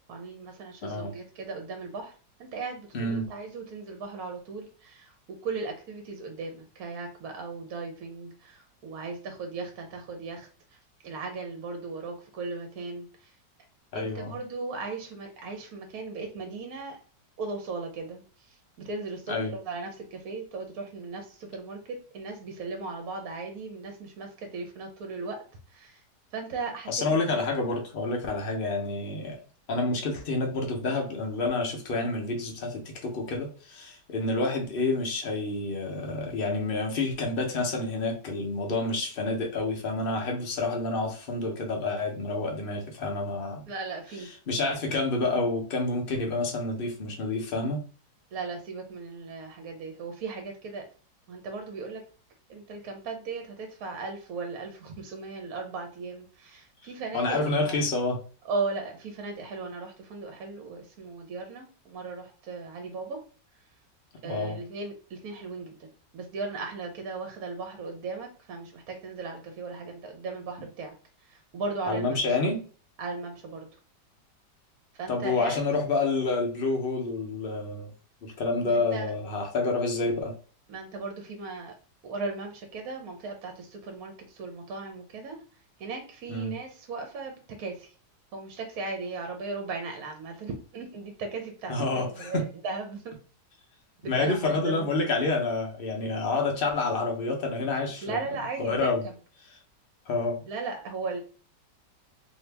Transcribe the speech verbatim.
قوانين مثلا اه. شезлونجات كده قدام البحر، انت قاعد بتطلب اللي انت امم. عايزه وتنزل البحر على طول. وكل الاكتيفيتيز قدامك، كاياك بقى ودايفنج، وعايز تاخد يخت هتاخد يخت، العجل برضو وراك في كل مكان. انت ايوه. برضو عايش في مك... عايش في مكان بقيت مدينة، اوضه وصاله كده. بتنزل الصبح ايوه. تقعد على نفس الكافيه، تقعد تروح من نفس السوبر ماركت، الناس بيسلموا على بعض عادي، الناس مش ماسكه تليفونات طول الوقت. فانت اصل انا اقول لك هتبقى. على حاجه برضه، اقول لك على حاجه يعني. انا مشكلتي هناك برضه في دهب، اللي انا شفته يعني من الفيديوز بتاعت التيك توك وكده، ان الواحد ايه مش هي يعني م- في كامبات مثلا هناك، الموضوع مش فنادق قوي فاهم. انا احب الصراحه ان انا اقعد في فندق كده، ابقى قاعد مروق دماغي فاهم انا. لا لا في. مش قاعد في كامب بقى، والكامب ممكن يبقى مثلا نظيف ومش نظيف فاهمه. لا لا سيبك من الحاجات ديت، هو في حاجات كده. ما انت برضو بيقولك انت الكامبات ديت هتدفع ألف ولا ألف وخمسمية للأربع أيام. في انا عارف ان فنادق. هي رخيصه اه. اه لا في فنادق حلوة، أنا روحت فندق حلو اسمه ديارنا، ومرة روحت علي بابا. آه اه. الاتنين الاتنين حلوين جدا، بس ديارنا أحلى كده، واخدة البحر قدامك، فمش محتاج تنزل على الكافيه ولا حاجة، انت قدام البحر بتاعك. وبرضو على على الممشى الممشى. يعني. على الممشى برضو. فانت طب وعشان قاعد. اروح بقى ال- البلو هول وال- والكلام ده، انت هحتاج اروح ازاي بقى؟ ما انت برضو في ما ورا الممشى كده، منطقة بتاعت السوبر ماركتس والمطاعم وكده، هناك في امم. ناس واقفة بالتكاسي. هو مش تاكسي عادي، هي عربية ربع نقل عامة. دي التكاسي بتاعت اه. الناس في دهب. ما هي دي بتلاقيهم الفنادق اللي انا نازلين. بقول لك عليها، انا يعني اقعد اتشعب على العربيات، انا هنا عايش في لا لا لا عادي القاهره. بتركب. اه. لا لا هو ال-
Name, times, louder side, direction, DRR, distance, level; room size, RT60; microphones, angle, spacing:
voice 1, 0.1-2.1 2.4-10.8 11.0-13.3 13.9-17.0 17.4-18.5 18.8-25.4 25.7-26.0 26.3-27.0 43.7-44.3 48.3-50.8 51.3-52.0 52.5-57.8 58.4-63.2 64.2-65.9 66.1-70.9 71.2-72.2 73.0-73.7 74.9-75.8 78.7-79.1 80.7-81.7 82.0-85.4 85.8-87.9 88.3-93.1 94.0-94.9 98.0-99.1 100.5-101.2, right 3 dB, 65° right, 4 dB, 1.0 m, -37 dB
voice 2, 2.9-3.3 13.9-14.3 19.3-19.5 26.9-29.4 29.7-43.7 44.5-47.8 56.8-58.2 64.2-64.6 71.9-72.6 75.1-77.9 78.2-80.3 86.3-86.6 91.7-92.4 94.0-98.2 98.6-99.0 100.1-100.4, left 3 dB, 60° left, 1 dB, 0.6 m, -28 dB
2.7 x 2.7 x 3.3 m, 0.38 s
omnidirectional pair, 1.9 m